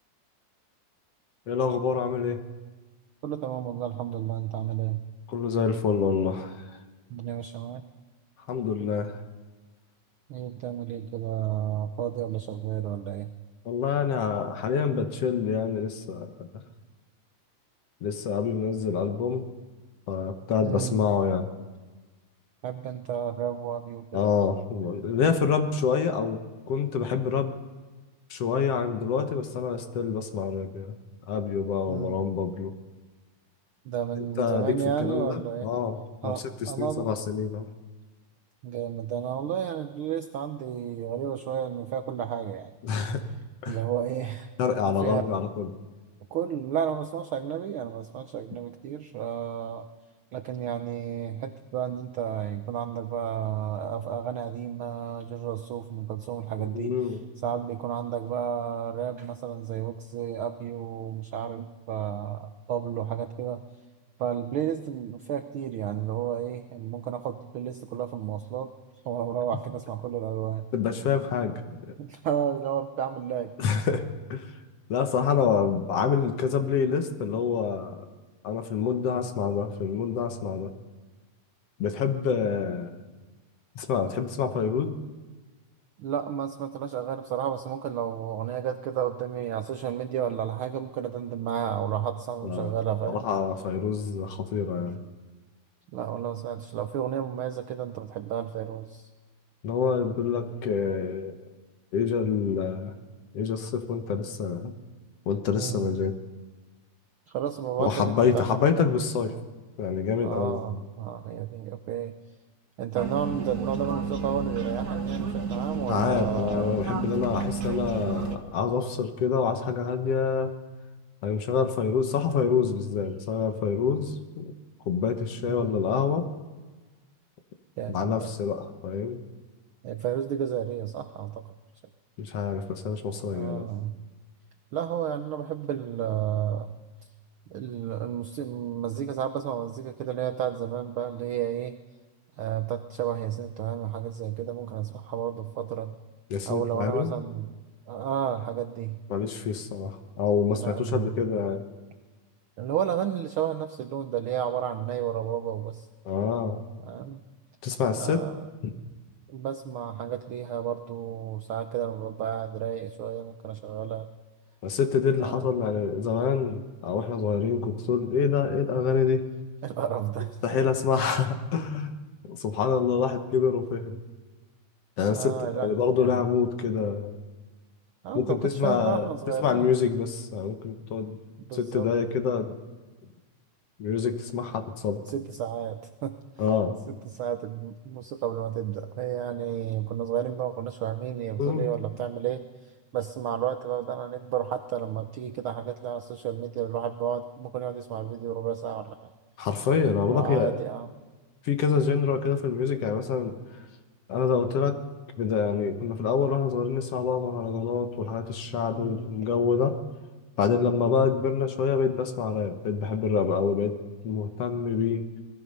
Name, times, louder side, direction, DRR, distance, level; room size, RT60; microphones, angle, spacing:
voice 1, 1.5-2.4 5.3-6.6 8.5-9.2 13.7-16.5 18.0-19.4 20.1-21.5 24.1-26.4 26.7-27.5 28.3-30.9 31.3-32.7 34.2-36.3 36.6-37.7 42.8-43.2 43.6-43.8 44.6-45.7 56.6-57.2 70.7-71.8 73.6-74.0 74.3-74.5 74.9-78.1 78.4-80.7 81.8-82.9 83.8-84.9 92.4-92.7 93.0-95.0 99.6-101.3 101.9-102.9 103.3-104.7 105.3-106.1 107.8-109.3 109.8-110.8 115.9-120.5 121.2-124.5 124.9-126.2 127.9-129.2 132.2-133.7 146.3-147.1 149.1-151.6 156.1-156.6 157.6-158.2 164.6-169.2 170.4-171.9 172.3-174.0 175.0-177.1 178.1-179.1 179.4-181.2 181.5-182.5 183.8-185.0 186.4-186.8 191.4-191.7 199.4-200.6 201.4-203.4 204.1-204.8 205.2-209.7 210.4-213.8 214.0-215.1, left 6 dB, 60° left, 7 dB, 2.1 m, -27 dB
voice 2, 3.2-5.0 7.1-7.8 10.3-13.3 20.6-21.0 22.6-24.2 31.9-32.3 33.8-35.7 36.2-37.1 38.6-42.7 43.7-44.5 45.0-45.2 46.3-49.9 50.3-63.6 64.2-68.7 69.0-70.7 72.0-73.5 86.0-93.3 95.9-99.1 105.5-105.9 107.3-108.9 110.2-112.1 112.8-116.8 125.5-125.7 127.8-128.3 129.8-131.4 133.3-134.0 134.7-136.7 137.5-141.7 142.4-146.0 146.5-147.5 147.9-149.0 150.5-151.2 152.6-155.9 156.8-157.2 158.0-158.5 159.3-164.1 165.2-165.4 169.6-170.6 175.1-176.2 178.0-179.7 181.5-181.9 185.1-186.4 186.9-192.4 192.9-199.1 200.1-200.9 208.7-209.1, right 10 dB, 80° right, 8 dB, 1.2 m, -32 dB
sound 1, 113.0-118.4, right 5 dB, 45° right, 1.4 m, -31 dB
26.0 x 20.0 x 5.4 m, 1.3 s
omnidirectional pair, 3.3 m